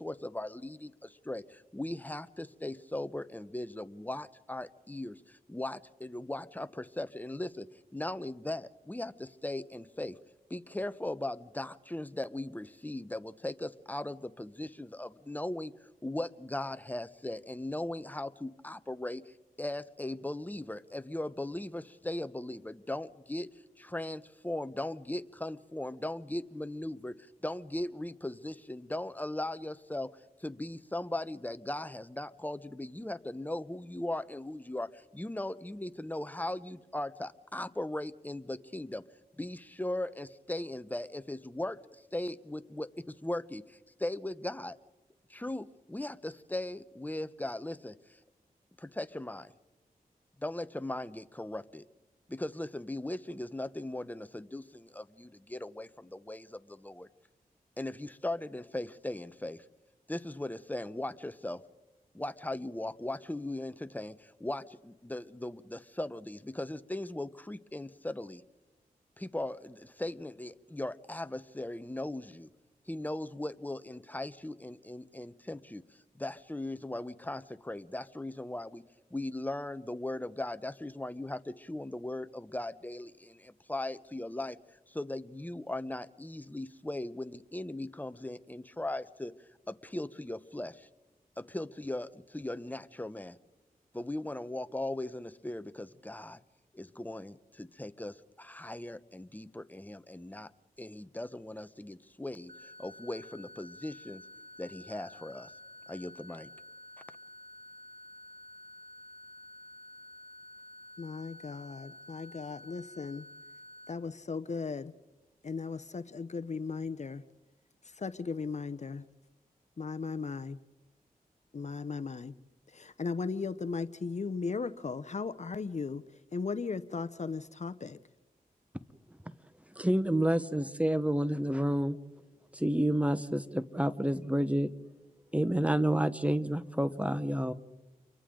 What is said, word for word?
source of our leading astray. We have to stay sober and vigilant. Watch our ears. Watch, watch our perception. And listen, not only that, we have to stay in faith. Be careful about doctrines that we receive that will take us out of the positions of knowing what God has said and knowing how to operate as a believer. If you're a believer, stay a believer. Don't get transformed. Don't get conformed. Don't get maneuvered. Don't get repositioned. Don't allow yourself to be somebody that God has not called you to be. You have to know who you are and whose you are. You know, you need to know how you are to operate in the kingdom. Be sure and stay in that. If it's worked, stay with what is working. Stay with God. True, we have to stay with God. Listen, protect your mind. Don't let your mind get corrupted. Because listen, bewitching is nothing more than a seducing of you to get away from the ways of the Lord. And if you started in faith, stay in faith. This is what it's saying. Watch yourself. Watch how you walk. Watch who you entertain. Watch the, the, the subtleties. Because as things will creep in subtly. People, are, Satan, your adversary, knows you. He knows what will entice you and, and, and tempt you. That's the reason why we consecrate. That's the reason why we, we learn the word of God. That's the reason why you have to chew on the word of God daily and apply it to your life so that you are not easily swayed when the enemy comes in and tries to appeal to your flesh, appeal to your, to your natural man. But we want to walk always in the spirit because God is going to take us higher and deeper in him and not, and he doesn't want us to get swayed away from the positions that he has for us. I yield the mic. My God, my God, listen, that was so good. And that was such a good reminder, such a good reminder. My, my, my, my, my, my. And I want to yield the mic to you, Miracle. How are you? And what are your thoughts on this topic? Kingdom blessings to everyone in the room. To you, my sister, Prophetess Bridget. Amen. I know I changed my profile, y'all.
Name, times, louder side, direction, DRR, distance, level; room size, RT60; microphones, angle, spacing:
voice 1, 0.0-10.2 10.5-15.7 16.0-23.5 23.8-30.1 30.4-39.0 39.4-44.8 45.3-47.9 48.8-49.5 50.4-51.8 52.3-57.1 57.8-59.6 60.1-61.6 62.1-68.4 69.2-72.5 72.9-75.8 76.1-78.8 79.1-84.6 84.9-89.3 89.7-90.9 91.4-93.4 93.9-96.4 96.7-100.5 100.8-104.2 104.6-105.5 105.9-106.5, left 1 dB, 10° left, 12 dB, 1.0 m, -38 dB
sound 1, 102.5-113.9, left 1 dB, 55° right, 1.4 m, -51 dB
voice 2, 111.0-113.3 113.9-114.9 115.4-117.2 117.9-119.0 119.8-120.6 121.5-122.3 122.7-126.0 126.3-128.0, left 4 dB, 50° left, 12 dB, 0.8 m, -37 dB
voice 3, 129.8-132.0 132.5-134.7 135.3-137.5, right 1 dB, 10° right, 13 dB, 1.1 m, -28 dB
29.5 x 23.5 x 3.9 m, 1.1 s
cardioid pair, 50°, 15 cm